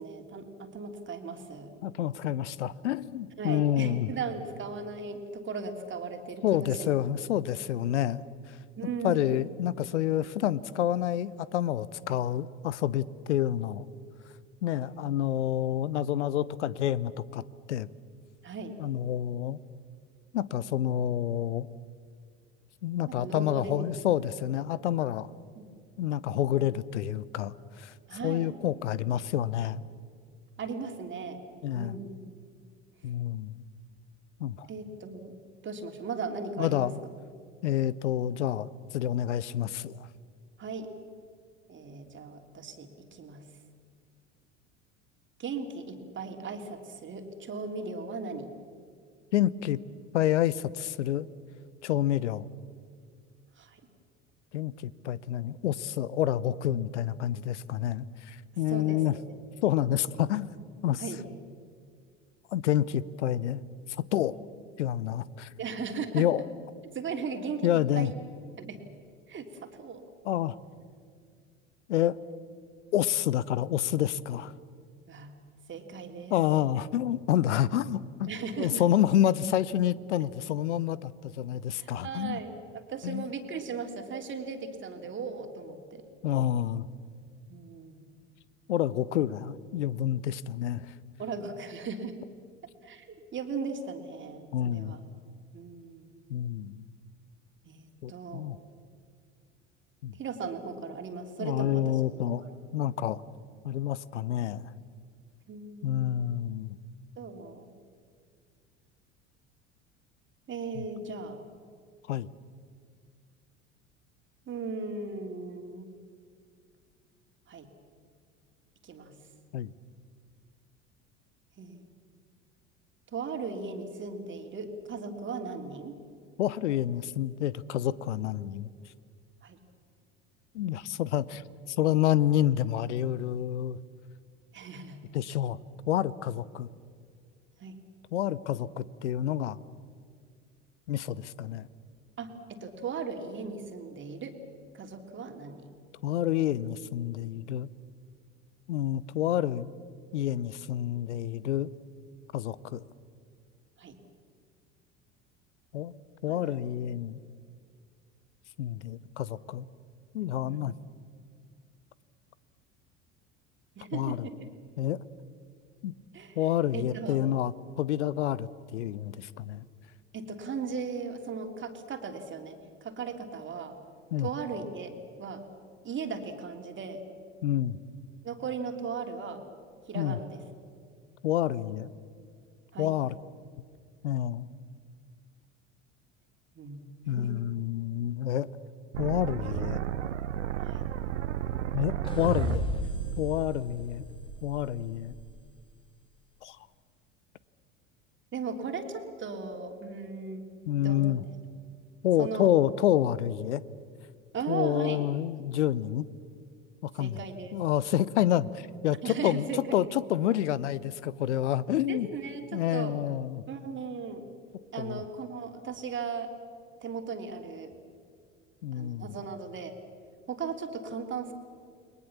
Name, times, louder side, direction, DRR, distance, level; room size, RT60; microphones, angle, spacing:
voice 1, 0.0-1.8 3.4-6.9 8.8-9.4 14.7-15.0 18.4-18.8 23.1-23.8 25.6-25.7 28.1-28.5 30.6-31.4 31.7-32.2 34.7-35.3 35.6-36.9 40.6-40.9 41.7-43.4 45.4-48.5 53.6-53.8 58.7-59.2 61.0-61.2 65.6-66.3 66.8-68.1 68.6-68.8 69.3-70.0 75.1-75.3 75.7-76.3 78.3-78.8 81.8-86.0 87.5-88.1 91.2-92.2 92.8-95.0 95.5-96.1 97.6-98.5 100.1-101.8 102.4-102.5 105.5-106.3 107.2-107.7 110.5-111.5 114.5-115.9 117.5-117.7 118.8-119.1 121.6-121.9 123.1-126.0 129.4-129.6 134.5-135.0 137.6-137.7 142.2-144.3 144.7-145.7 153.8-154.0 156.3-156.7 160.5-160.7 163.7-164.3 166.1-166.4 166.7-167.2 170.1-173.8 174.2-174.9 175.2-175.5 175.8-177.0 178.2-179.4 179.9-180.4 182.7-182.9 186.5-186.8 187.1-187.4 190.6-190.8 198.3-200.5 200.8-201.1 202.2-202.5 204.3-205.0 207.0-207.5 209.0-209.6 211.9-213.0 213.5-214.3 214.7-216.3 216.8-217.8 218.7-219.8 220.3-221.3, right 5 dB, 30° right, 5 dB, 3.2 m, -37 dB
voice 2, 1.8-4.1 6.4-8.2 9.0-13.9 14.6-17.4 17.7-17.9 18.8-19.6 20.3-21.7 22.8-25.3 26.0-27.9 28.2-29.8 31.6-32.0 33.0-33.6 34.4-34.7 36.6-37.0 37.6-40.0 49.3-49.8 50.1-51.3 51.8-52.5 54.5-59.1 59.6-60.5 60.8-61.0 62.5-63.6 64.1-64.4 64.8-65.5 66.1-66.4 67.6-68.1 70.2-70.5 71.9-72.2 72.9-74.5 76.3-78.3 78.6-82.4 83.0-83.2 86.2-86.9 88.7-90.9 94.5-94.9 96.3-96.8 98.0-98.6 100.0-100.1 101.4-102.4 102.7-103.2 103.6-104.7 105.8-106.8 110.7-110.8 112.1-112.3 119.5-119.7 126.4-128.7 130.5-133.8 135.1-135.6 135.9-136.7 138.1-139.6 140.9-141.7 146.0-147.7 148.7-149.7 150.1-151.7 152.3-152.8 155.7-157.2 158.6-159.7 160.1-160.7 163.9-164.3 164.8-165.0 165.8-165.9 166.4-169.6 174.1-174.3 177.4-177.8 179.9-180.2 181.2-181.9 182.8-183.2 184.0-184.5 187.1-188.5 189.0-189.8 191.7-192.6 193.2-194.0 194.4-195.1 196.4-196.6 200.7-201.2 202.0-203.6 204.5-206.1 206.8-207.2 207.5-212.1 212.5-213.4 214.8-215.0 218.6-219.2, left 12 dB, 70° left, 20 dB, 0.8 m, -28 dB
sound 1, 188.9-194.9, right 11 dB, 70° right, 0.9 m, -34 dB
sound 2, 192.0-195.3, left 2 dB, 15° left, 3.1 m, -36 dB
30.0 x 22.0 x 7.2 m, 2.1 s
figure-of-eight pair, 70°, 37 cm